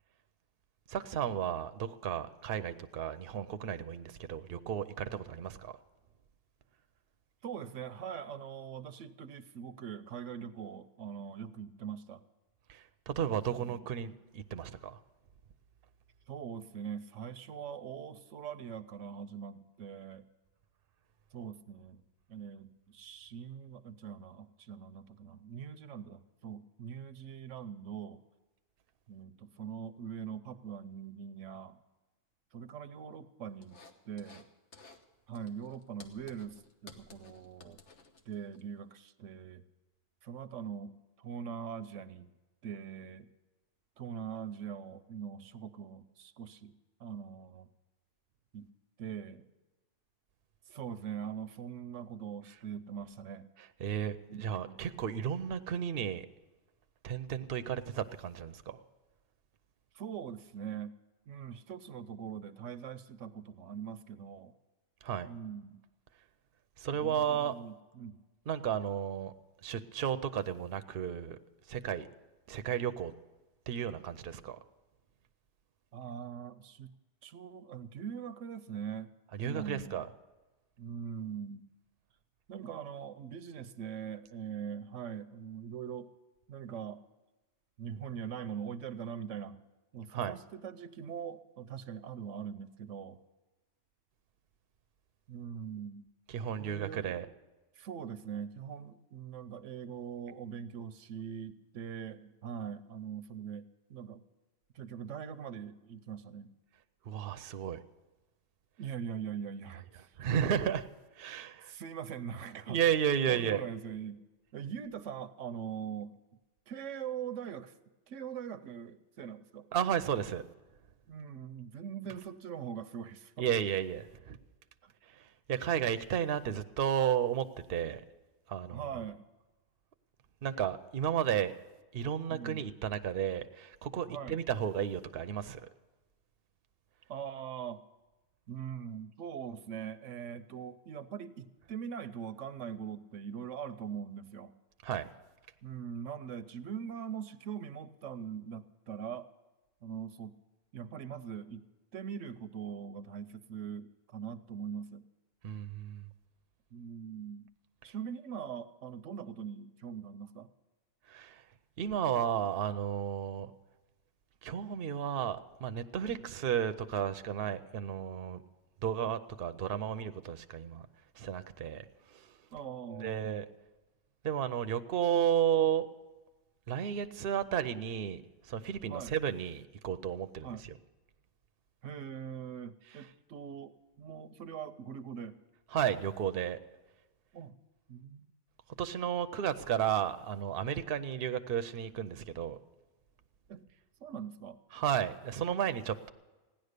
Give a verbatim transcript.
サクさんはどこか海外とか日本国内でもいいんですけど、旅行行かれたことありますか？そうですね。はい。あの、私、一時すごく海外旅行、あの、よく行ってました。例えばどこの国行ってましたか？そうですね。最初はオーストラリアから始まって、そうですね。えー、シンガ、あ違うな、あ、違うな、なんだったかな。ニュージーランドだ。そう、ニュージーランド、えーと、その上のパプアニューギニア、それからヨーロッパに行って、はい、ヨーロッパのウェールズってところで留学して、その後あの、東南アジアに行って、東南アジアをの諸国を少し、あの、行って、そうですね、あの、そんなことをしてってましたね。えー、じゃあ結構いろんな国に転々と行かれてたって感じなんですか？そうですね、うん、一つのところで滞在してたこともありますけど、はい。うん、それいろんなところは、に、うん、なんかあの、出張とかでもなく、世界、世界旅行っていうような感じですか？ああ、出張、あの留学ですね、あ、留学主に。ですか？うん。何かあの、ビジネスで、えーはい、あの、いろいろ何か日本にはないもの置いてあるかなみたいなのをはい。探してた時期も確かにあるはあるんですけど、うん、基本留それで、学で。そうですね、基本なんか英語を勉強して、はい、あの、それで、なんか結局大学まで行きましたね。うわーすごい。いやいやいやいやいや、すいません、なんか、いやいやいやとんでもないいや。ですよ。ゆうたさん、あの、慶応大学、慶応大学生なんですか？あ、はい、そうです。うん、全然そっちの方がすごいです、いやいや私。いや。いや、海外行きたいなってずっと思ってて、あの、はなんか今までいろんい。うな国行っん。た中で、ここ行ってみはい。た方がいいよとかあります？ああ、うん、そうですね。えっと、やっぱり行ってみないとわかんないことっていろいろあると思うんですよ。はい。うん、なんで自分がもし興味持ったんだったら、あの、そう、やっぱりまず行ってみることが大切かなと思います。うん。うん、ちなみに今、あの、どんなことに興味がありますか？今は、あの、興味は、まあ、ネットフリックスとかしかない、あの、動画とかドラマを見ることしか今してなくて、ああ、で、でもあの、旅行、来月あたりに、そのフィリピンのはい、セブンに行こうと思ってるんですよ。はい。へえ、えっと、もう、それはご旅行で。はい、旅行で。あ、うん、今年のくがつから、あの、アメリカに留学しに行くんですけど、え、そうなんですか？はい。その前にちょっと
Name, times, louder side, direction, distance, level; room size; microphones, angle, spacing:
voice 1, 0.9-5.8 12.7-15.0 53.8-56.3 57.0-58.8 65.0-65.3 66.8-67.5 68.5-69.3 69.6-71.4 71.7-72.1 72.5-73.1 73.7-74.6 79.3-80.1 90.1-90.3 96.3-97.3 107.1-107.8 110.2-110.9 111.2-111.7 112.7-113.6 119.7-120.4 123.4-124.4 125.5-128.0 128.5-128.8 130.4-131.5 131.9-135.6 144.8-145.1 155.4-156.1 161.1-161.4 161.8-163.5 164.4-168.4 168.8-170.9 171.2-171.8 173.0-173.4 174.2-175.9 176.7-178.2 178.5-180.5 185.7-186.6 188.8-192.6 194.7-196.1, right 9 dB, 60° right, 0.8 m, -33 dB
voice 2, 7.4-12.2 13.5-13.9 16.3-20.2 21.3-22.0 22.3-28.2 29.1-31.8 32.5-34.4 35.3-37.8 38.3-39.6 40.2-42.3 42.6-43.3 44.0-46.7 47.0-47.7 48.5-48.7 49.0-49.4 50.7-53.5 54.3-54.8 59.9-60.9 61.3-64.5 65.2-65.8 66.9-68.2 75.9-76.9 77.2-79.1 79.4-80.0 80.8-81.7 82.5-86.1 86.5-87.1 87.8-89.6 89.9-93.2 95.3-96.1 96.6-97.1 97.7-104.2 104.7-106.5 108.8-110.2 111.6-112.8 113.3-114.2 114.5-116.2 116.7-117.7 118.1-119.7 121.1-123.5 124.8-124.9 125.7-125.8 128.7-129.2 132.3-132.6 134.1-134.4 137.1-137.8 138.5-144.5 145.6-149.3 149.8-150.4 150.7-151.7 151.9-155.0 156.7-157.5 157.8-160.5 166.1-166.4 172.5-173.3 178.9-179.2 180.4-180.6 181.8-185.4 187.3-187.6 187.9-188.3 193.5-193.7 194.0-194.6, right 8 dB, 85° right, 1.0 m, -42 dB
sound 1, 33.6-34.5 34.7-35.0 35.3-38.6, left 3 dB, 70° left, 1.5 m, -55 dB
16.0 x 10.5 x 6.6 m
omnidirectional pair, 1.2 m